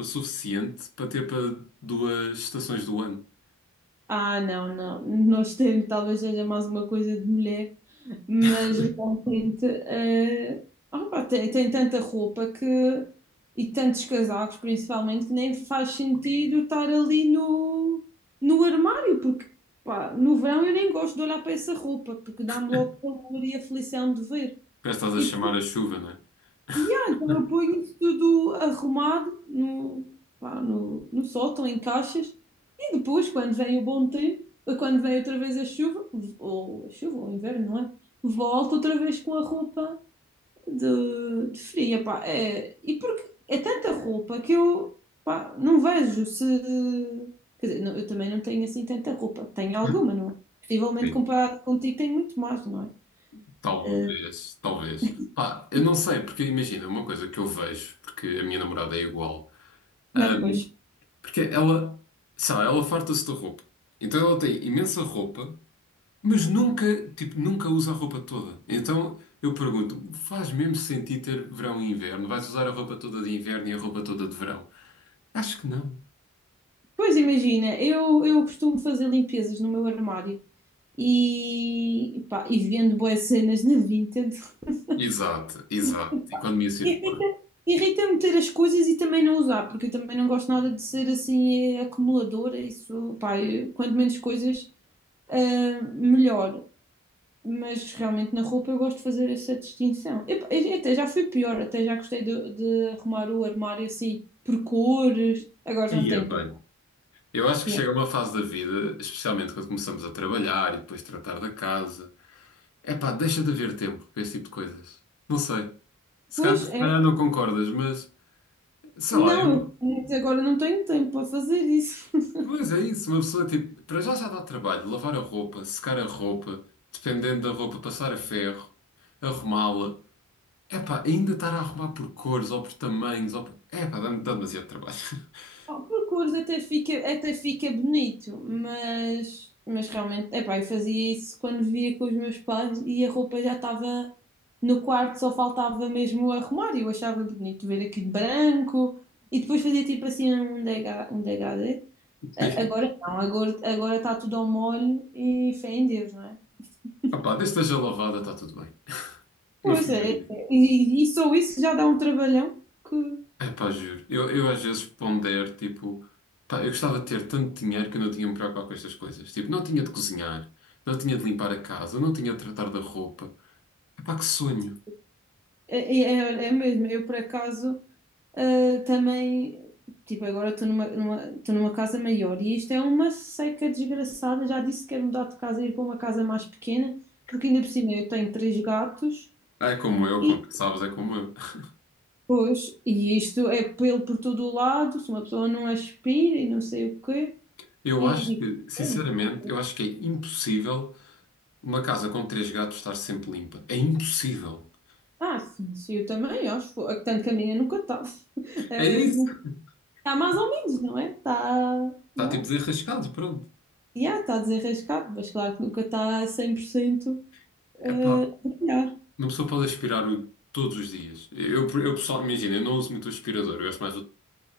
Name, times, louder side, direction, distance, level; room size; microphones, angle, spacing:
voice 1, 0.0-3.2 8.4-8.9 22.5-22.9 24.8-26.2 26.7-26.9 27.3-27.5 49.8-50.0 51.0-51.2 53.6-55.1 55.4-59.4 60.1-60.6 61.2-62.0 62.4-63.5 64.0-65.6 66.2-74.9 75.3-76.0 85.0-86.1 86.4-86.9 105.9-106.5 107.3-112.1 112.4-112.5 112.8-115.0 115.3-115.7 116.3-118.1 119.0-119.7 122.4-126.6 127.0-128.7 129.2-130.0 130.7-135.7 152.4-152.7 157.1-159.2 159.6-160.2 163.4-166.1 166.5-170.5 170.9-173.3 174.0-174.7 189.6-191.7 197.8-201.1 201.6-204.6 208.6-209.2 209.4-209.6 212.2-213.4 217.8-218.2 219.2-220.3 220.5-224.0, left 3 dB, 85° left, 0.5 m, -28 dB
voice 2, 4.1-7.7 8.0-10.6 10.9-13.1 13.6-18.0 18.4-19.4 19.9-24.5 25.2-25.3 26.7-30.1 30.4-32.3 32.8-37.9 38.2-40.0 40.7-43.2 43.5-44.9 45.3-47.3 47.6-50.3 50.7-52.9 53.8-54.1 55.0-55.1 55.7-55.8 60.1-60.6 77.0-80.4 81.0-85.0 85.8-86.0 86.3-86.4 86.8-87.3 87.7-94.6 95.3-96.6 97.4-104.2 104.5-106.3 107.7-107.8 116.4-116.9 119.1-122.5 135.7-144.1 144.6-148.9 149.3-151.8 152.4-156.4 157.0-157.2 159.6-162.5 162.9-163.2 175.7-177.8 178.3-179.7 180.1-187.0 187.3-189.2 190.2-190.3 192.3-197.3 198.0-198.4 198.8-199.0 199.4-199.5 205.2-209.3 210.0-212.4 214.0-217.2 217.8-218.3 218.6-219.0, right 1 dB, 10° right, 0.3 m, -25 dB
2.6 x 2.1 x 2.3 m
head